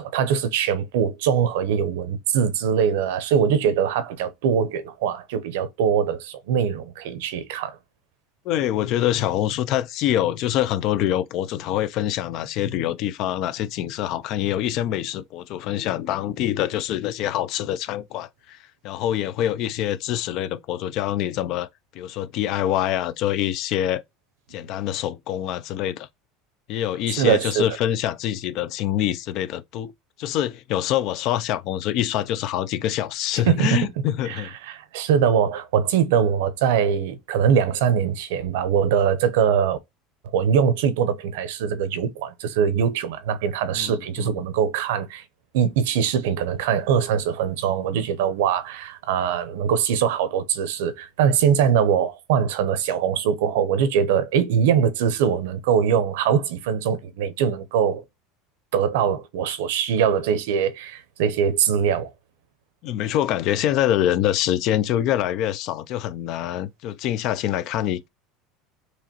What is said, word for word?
它就是全部综合，也有文字之类的啊，所以我就觉得它比较多元化，就比较多的这种内容可以去看。对，我觉得小红书它既有就是很多旅游博主，他会分享哪些旅游地方，哪些景色好看，也有一些美食博主分享当地的就是那些好吃的餐馆，然后也会有一些知识类的博主教你怎么，比如说 D I Y 啊，做一些简单的手工啊之类的，也有一是的，些就是是的。分享自己的经历之类的，都就是有时候我刷小红书一刷就是好几个小时。是的，我我记得我在可能两三年前吧，我的这个我用最多的平台是这个油管，就是 YouTube 嘛，那边它的视频就是我能够看一一期视频，可能看二三十分钟，我就觉得哇，啊、能够吸收好多知识。但现在呢，我换成了小红书过后，我就觉得，诶，一样的知识我能够用好几分钟以内就能够得到我所需要的这些这些资料。嗯没错，感觉现在的人的时间就越来越少，就很难就静下心来看一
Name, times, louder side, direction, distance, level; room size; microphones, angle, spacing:
voice 1, 0.0-7.8 27.1-27.8 33.5-33.9 34.3-39.8 40.3-45.2 45.5-58.0 58.7-62.1, right 8 dB, 85° right, 0.8 m, -22 dB
voice 2, 8.5-18.6 18.8-21.7 21.9-24.0 24.5-26.1 26.7-29.9 30.2-34.5 43.7-44.4 62.8-68.1, left 12 dB, 45° left, 0.5 m, -25 dB
4.7 x 3.1 x 3.0 m
cardioid pair, 175°, 0 cm